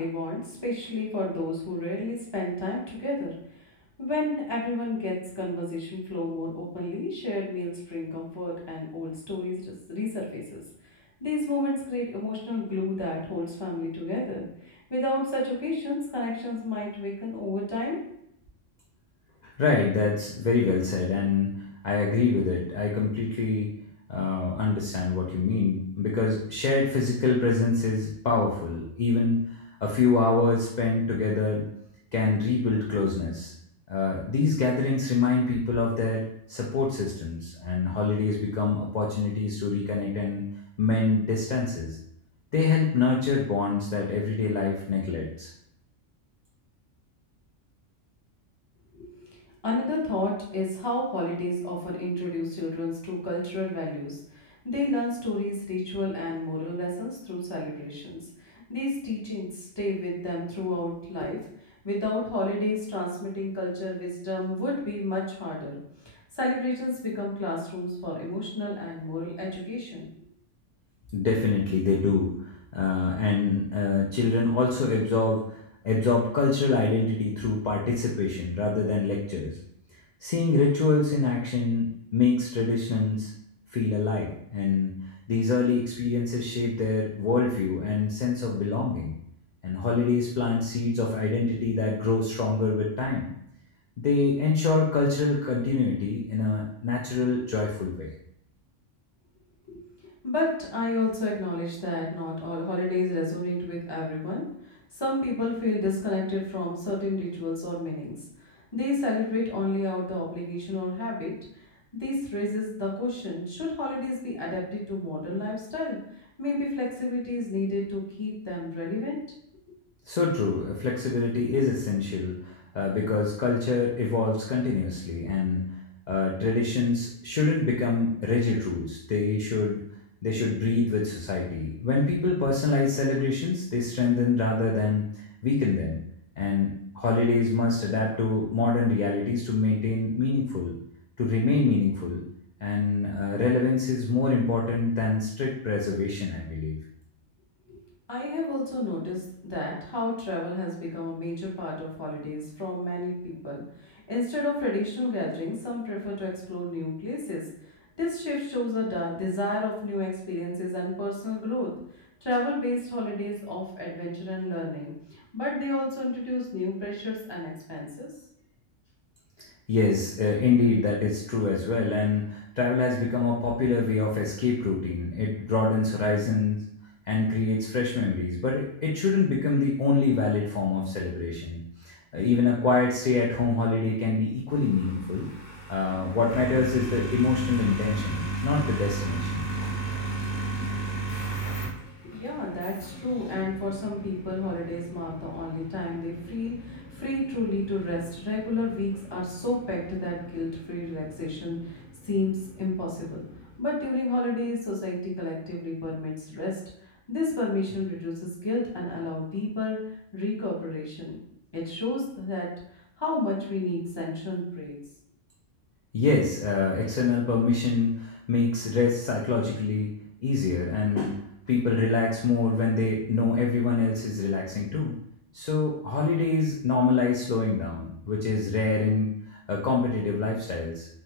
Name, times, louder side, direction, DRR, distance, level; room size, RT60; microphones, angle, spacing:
voice 1, 0.0-3.3 4.0-10.6 11.2-18.0 48.9-49.4 49.6-61.4 61.6-65.8 66.0-70.1 99.7-99.8 100.2-111.3 112.0-116.0 116.4-119.2 147.7-147.8 148.1-149.2 149.5-157.4 158.0-161.7 161.9-168.1 192.0-203.2 203.6-206.5 207.1-209.8 210.1-211.2 211.5-212.5 213.0-214.8, left 2 dB, 25° left, -4 dB, 0.6 m, -31 dB
voice 2, 19.6-23.7 24.1-29.4 29.8-31.7 32.1-33.5 33.9-40.4 40.8-42.0 42.5-45.5 71.1-72.3 72.7-79.6 80.2-83.3 83.7-85.0 85.3-89.2 89.6-93.3 94.0-98.1 120.1-125.7 126.1-129.8 130.2-136.0 136.4-140.7 141.2-142.2 142.6-146.8 169.7-176.7 177.1-185.3 185.7-189.5 215.9-220.0 220.2-221.2 221.5-225.0 225.3-230.9, left 4 dB, 85° left, -2 dB, 0.3 m, -25 dB
sound 1, 184.5-203.6, right 2 dB, 50° left, 0.9 m, -36 dB
3.2 x 2.3 x 2.8 m, 0.73 s
omnidirectional pair, 1.3 m